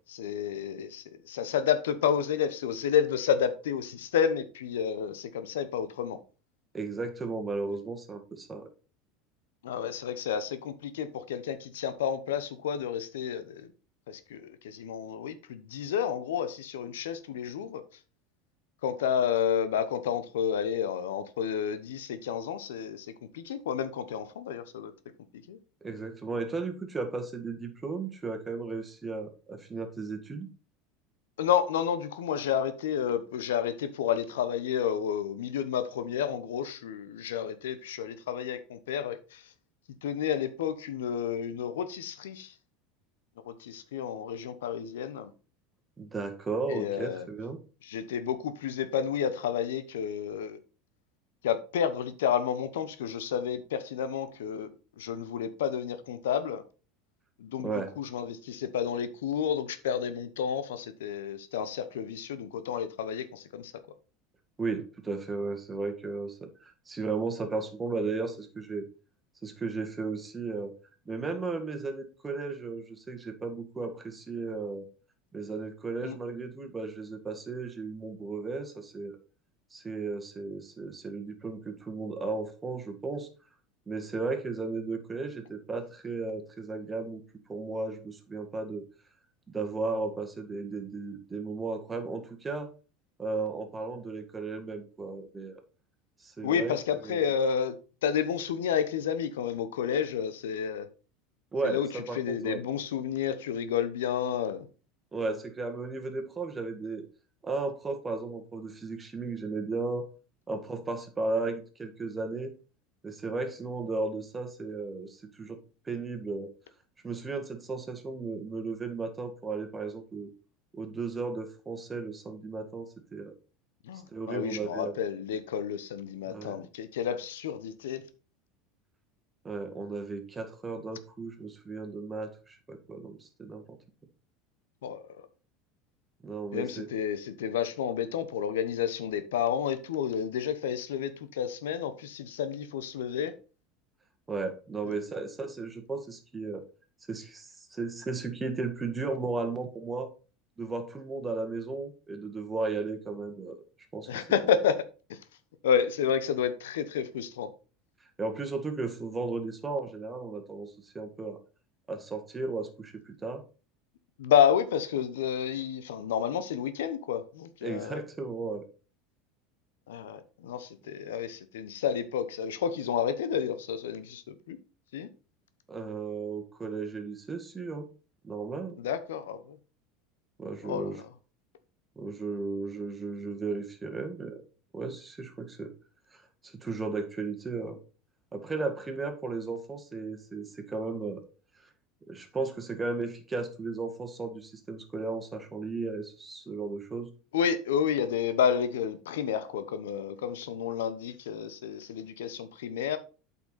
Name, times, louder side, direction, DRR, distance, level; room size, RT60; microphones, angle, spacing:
voice 1, 0.0-6.2 9.6-13.7 14.1-17.8 18.8-23.1 23.3-24.9 25.5-25.6 31.4-39.4 40.0-42.5 43.4-45.3 46.7-47.3 47.8-50.6 51.4-54.7 55.0-56.6 57.4-63.7 76.0-76.2 96.4-97.8 98.0-100.9 101.6-104.7 123.8-128.0 134.8-135.0 136.5-143.3 144.9-145.0 154.1-154.8 155.1-155.2 155.6-157.5 164.2-168.0 169.9-174.6 174.9-175.1 178.8-179.6 180.6-181.0 197.3-203.0, left 8 dB, 85° left, 13 dB, 0.9 m, -30 dB
voice 2, 6.7-8.7 25.8-30.5 46.0-47.6 57.6-57.9 64.6-68.9 69.4-70.7 71.1-74.8 75.3-79.2 79.7-83.3 83.9-87.2 87.5-88.8 89.5-92.7 93.2-95.6 96.2-96.8 97.0-97.2 101.5-102.6 105.1-107.1 107.4-110.1 110.5-112.5 113.0-115.6 115.9-116.5 117.0-120.3 120.7-123.3 124.1-124.9 126.3-126.6 129.4-133.8 136.2-136.9 144.3-146.6 147.1-150.1 150.6-153.6 153.9-154.3 158.2-161.4 161.9-163.4 167.6-168.7 175.7-177.9 178.2-178.8 180.4-181.0 182.0-184.4 184.7-185.7 186.1-187.8 188.3-191.2 192.1-197.1, right 3 dB, 20° right, 5 dB, 1.9 m, -35 dB
8.2 x 5.7 x 4.2 m, 0.35 s
hypercardioid pair, 100°, 0 cm